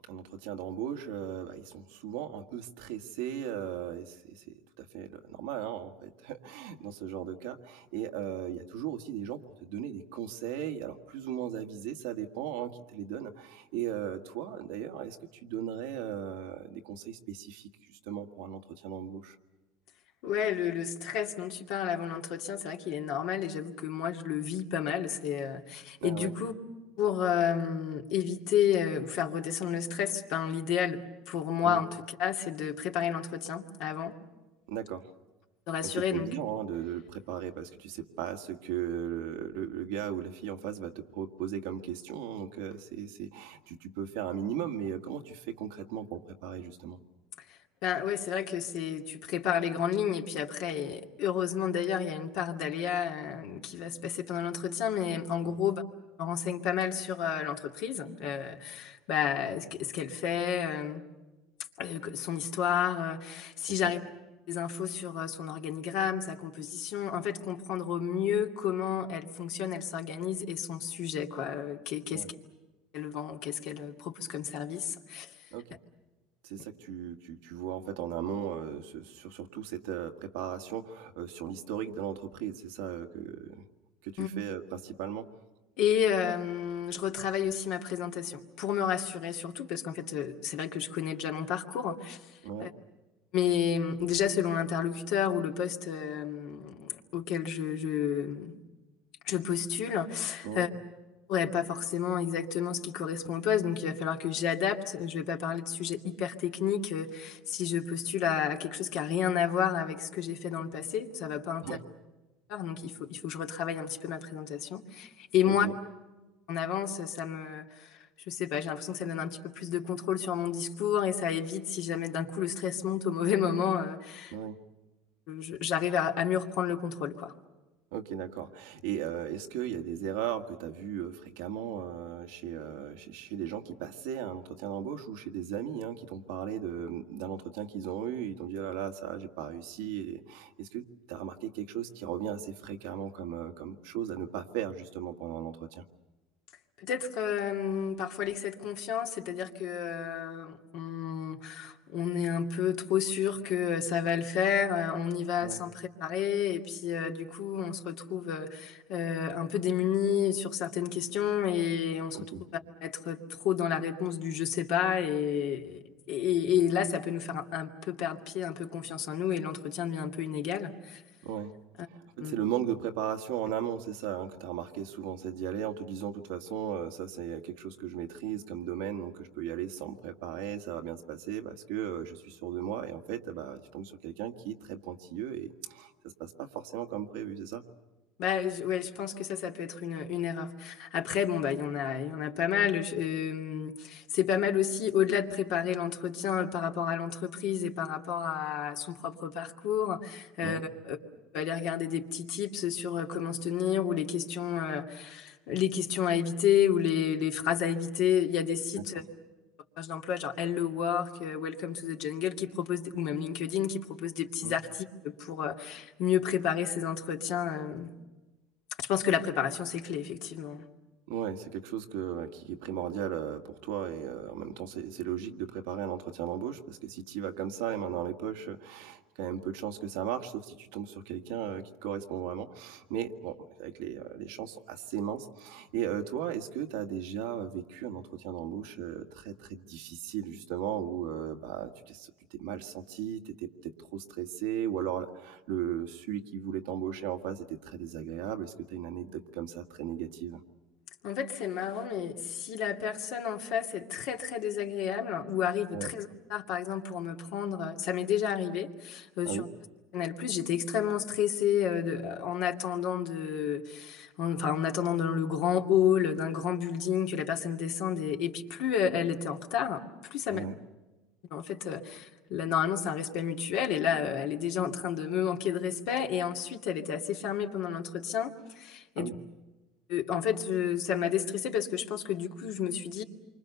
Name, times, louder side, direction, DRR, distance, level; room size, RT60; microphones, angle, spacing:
voice 1, 0.1-4.4 4.8-19.3 26.0-26.3 31.6-31.8 34.7-35.1 35.8-47.0 55.4-55.6 63.8-64.0 72.1-72.3 75.5-75.7 76.4-83.6 84.0-85.3 92.4-92.7 100.4-100.7 111.6-111.8 115.4-115.7 124.3-124.6 127.9-145.8 155.4-155.6 162.1-162.4 171.2-171.5 171.9-187.6 200.4-200.6 208.7-208.8 214.4-214.6 221.1-250.4 255.7-255.9 259.2-259.5 270.3-270.5 279.0-279.1, right 10 dB, 90° right, 5 dB, 1.7 m, -37 dB
voice 2, 20.2-26.5 27.0-31.0 31.3-34.1 35.7-36.3 47.8-55.8 56.2-61.1 61.8-64.0 64.5-72.2 72.9-75.3 84.2-84.3 85.8-92.2 92.6-92.7 93.3-98.6 99.2-100.7 101.3-111.8 112.5-115.7 116.5-118.0 118.3-124.4 125.3-127.3 146.8-162.3 162.8-165.8 166.1-171.0 172.2-172.3 188.2-201.0 201.3-209.0 209.8-217.9 218.8-220.6 251.0-259.4 259.9-269.8 270.1-270.4 271.3-279.1 279.9-283.0, left 9 dB, 70° left, 3 dB, 2.4 m, -31 dB
28.0 x 24.5 x 6.9 m, 1.1 s
cardioid pair, 130°, 0 cm